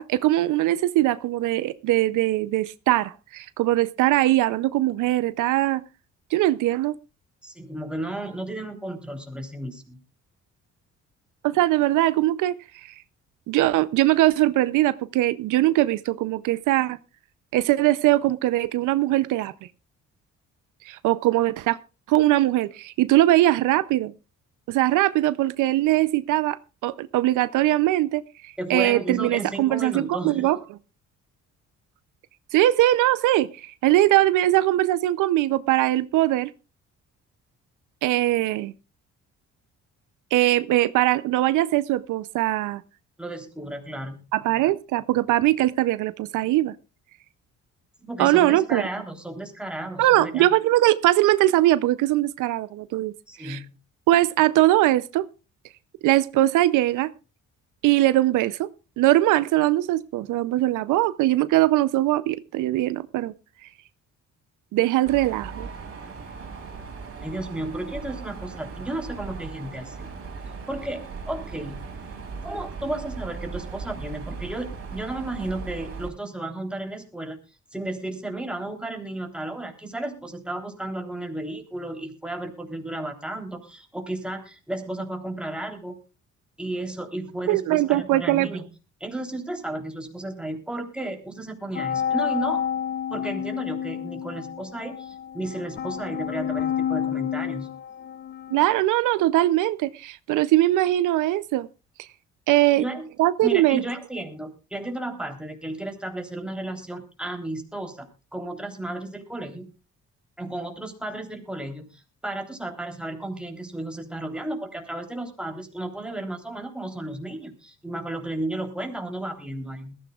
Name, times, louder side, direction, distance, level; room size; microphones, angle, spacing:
voice 1, 0.0-5.8 6.3-6.9 11.4-12.6 13.5-17.0 17.5-19.5 20.9-21.8 22.1-24.1 24.7-26.6 26.8-30.6 32.5-36.5 38.0-38.7 40.3-42.8 44.3-46.7 48.2-48.8 50.0-53.1 53.4-53.6 54.1-55.3 56.0-57.1 57.8-58.7 59.0-63.3 64.7-65.7 87.5-88.5 98.5-101.7 102.5-102.9 103.2-103.9, right 15 dB, 85° right, 0.6 m, -21 dB
voice 2, 7.4-10.0 28.6-30.5 43.2-44.2 48.0-50.5 53.3-53.7 67.2-70.1 70.7-71.8 72.4-77.4 77.7-86.0 86.6-88.7 89.0-92.6 93.1-97.7 102.7-103.1 103.4-109.7 110.4-120.0, right 1 dB, 5° right, 3.4 m, -33 dB
Mechanisms, 65.1-76.1, right 4 dB, 50° right, 3.4 m, -38 dB
sound 1, 91.7-98.7, left 9 dB, 35° left, 0.6 m, -29 dB
21.0 x 14.0 x 2.3 m
cardioid pair, 90°, 30 cm